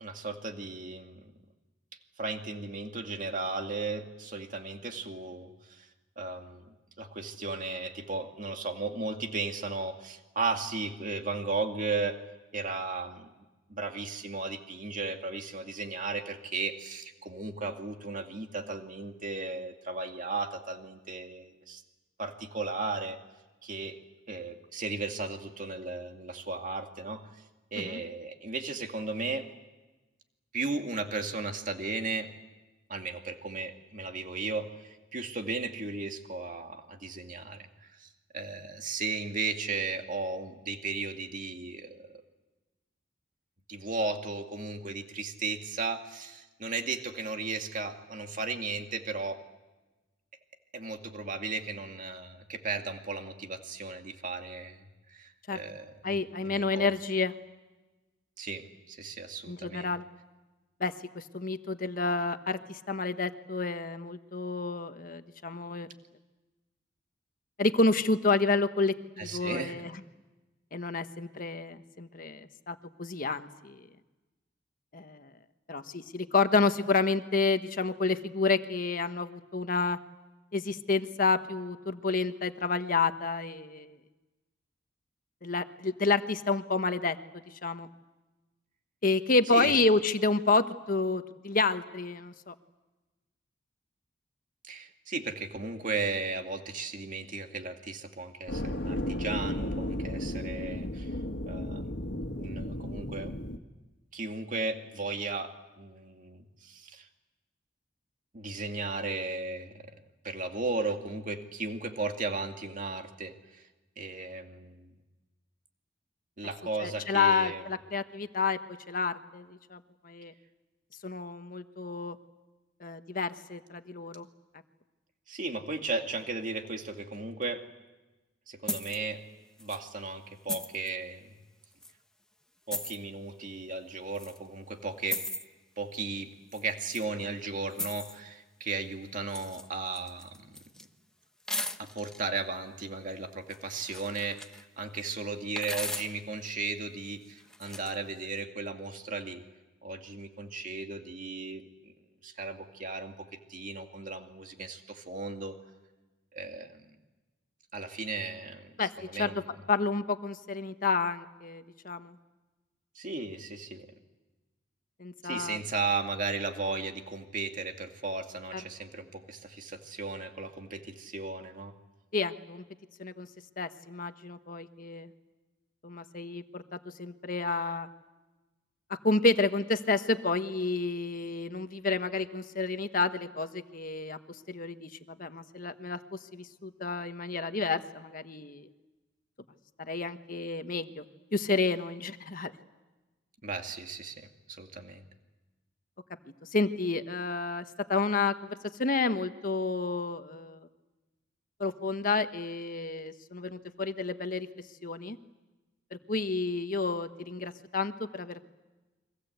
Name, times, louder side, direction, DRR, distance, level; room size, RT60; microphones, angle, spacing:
voice 1, 0.0-1.3 2.2-5.9 6.2-12.2 12.5-13.3 13.7-21.8 22.2-23.2 23.6-24.0 24.3-27.3 27.7-29.5 30.5-32.3 32.9-38.1 38.3-42.2 43.7-49.4 50.7-54.8 55.1-56.9 58.4-59.9 69.2-69.9 89.5-89.7 94.7-101.1 101.5-101.9 102.3-103.3 104.1-107.1 108.3-109.9 110.2-113.6 114.0-114.9 116.4-117.6 125.3-127.6 128.5-129.2 129.6-131.3 132.7-135.2 135.8-140.6 141.8-149.4 149.8-151.9 152.2-155.5 156.3-156.8 157.7-159.5 163.0-163.9 165.2-171.7 193.4-195.0, right 3 dB, 45° right, 5 dB, 2.2 m, -35 dB
voice 2, 56.0-57.3 59.5-60.0 60.8-65.9 67.6-70.0 70.7-73.9 74.9-75.3 75.7-80.0 80.5-84.0 85.4-87.9 89.0-92.5 116.8-118.6 118.9-120.3 121.0-122.2 122.8-124.3 158.8-158.9 159.2-159.3 159.7-162.1 165.0-165.6 168.5-168.6 172.1-172.6 173.0-173.3 173.6-175.1 175.8-177.9 179.0-184.2 184.5-188.7 189.8-191.0 191.3-192.5 196.5-200.6 201.6-204.5 204.8-205.2 205.9-208.4, left 3 dB, 50° left, 9 dB, 1.3 m, -30 dB
sound 1, 98.5-103.6, left 1 dB, 75° left, 2.0 m, -34 dB
sound 2, 128.7-129.0 129.6-129.8 130.5-130.9 131.8-131.9 132.7-133.0 134.2-134.4 135.1-135.5 136.5-137.1 137.7-138.2 139.3-139.7 139.9-140.9 141.5-142.2 143.5-144.6 145.6-146.2 147.4-148.0, left 1 dB, 5° left, 1.0 m, -37 dB
29.5 x 24.0 x 8.1 m, 1.1 s
head